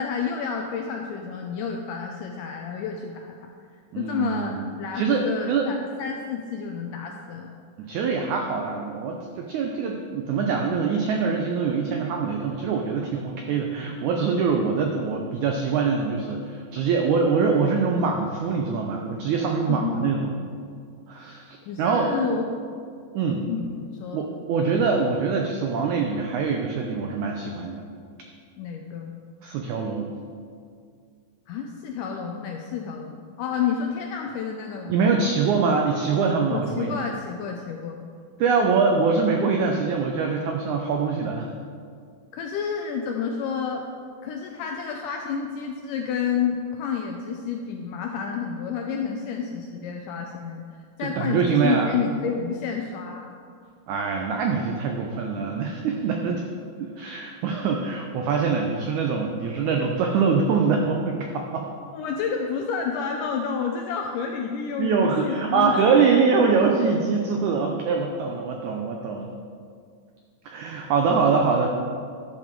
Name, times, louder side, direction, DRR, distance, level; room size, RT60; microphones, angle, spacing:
voice 1, 0.0-3.5 4.0-7.5 19.7-20.1 21.7-22.5 23.5-23.7 24.0-24.2 28.6-29.2 31.5-35.3 36.5-38.0 42.3-43.9 44.2-50.6 51.0-53.3 61.9-66.0, left 6 dB, 80° left, 2 dB, 1.9 m, -30 dB
voice 2, 3.9-4.7 4.9-5.7 7.8-20.3 21.1-22.5 23.1-23.5 24.1-27.8 29.4-30.2 34.9-37.0 38.4-41.5 51.0-51.9 53.9-56.4 56.8-61.7 64.8-69.3 70.4-71.8, right 5 dB, 90° right, 2 dB, 1.7 m, -24 dB
11.0 x 7.0 x 4.6 m, 2.2 s
omnidirectional pair, 4.3 m